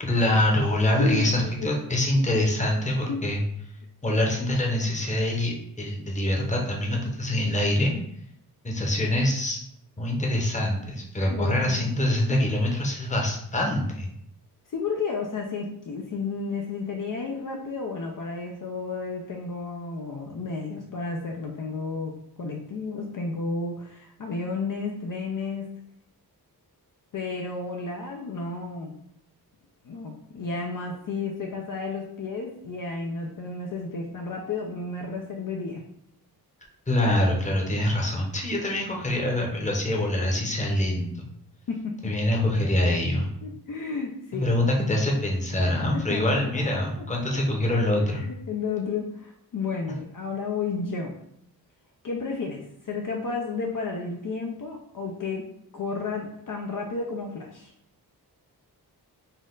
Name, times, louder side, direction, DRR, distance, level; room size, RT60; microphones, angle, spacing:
voice 1, 0.0-3.4 4.0-7.9 8.6-9.6 10.0-14.1 36.9-41.3 42.0-43.3 44.4-48.2, left 1 dB, 20° left, -1 dB, 0.9 m, -25 dB
voice 2, 0.9-1.7 3.1-3.2 11.3-11.9 14.7-22.1 22.4-25.7 27.1-29.0 29.8-35.8 41.7-42.1 43.4-44.5 45.9-46.7 47.0-47.1 48.2-51.2 52.0-55.4 55.7-57.7, left 4 dB, 55° left, 0 dB, 0.6 m, -32 dB
4.3 x 2.4 x 3.8 m, 0.71 s
wide cardioid pair, 100°, 39 cm